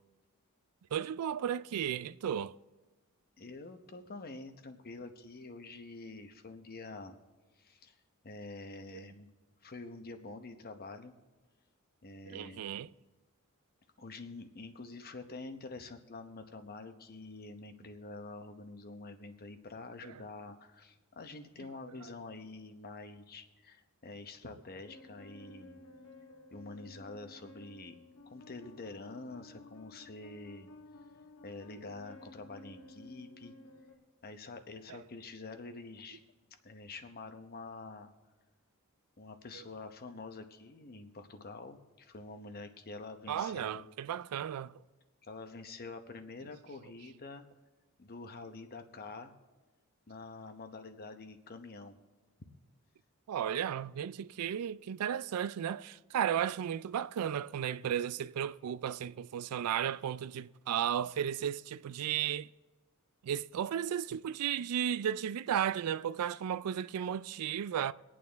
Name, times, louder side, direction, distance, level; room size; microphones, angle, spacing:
voice 1, 0.9-2.6 8.9-9.0 12.3-12.9 20.0-20.2 34.9-35.0 39.5-39.6 43.3-44.8 53.3-62.5 63.2-67.9, right 9 dB, 80° right, 0.3 m, -34 dB
voice 2, 3.4-7.2 7.6-8.0 8.2-9.3 9.6-11.1 12.0-12.7 14.0-25.8 26.5-28.0 28.3-30.7 31.4-33.5 34.2-36.2 36.6-38.1 39.2-43.9 45.2-47.4 48.0-49.3 50.1-52.0, left 3 dB, 45° left, 0.9 m, -47 dB
sound 1, 24.8-33.9, left 2 dB, 65° left, 1.4 m, -54 dB
24.0 x 8.8 x 3.4 m
head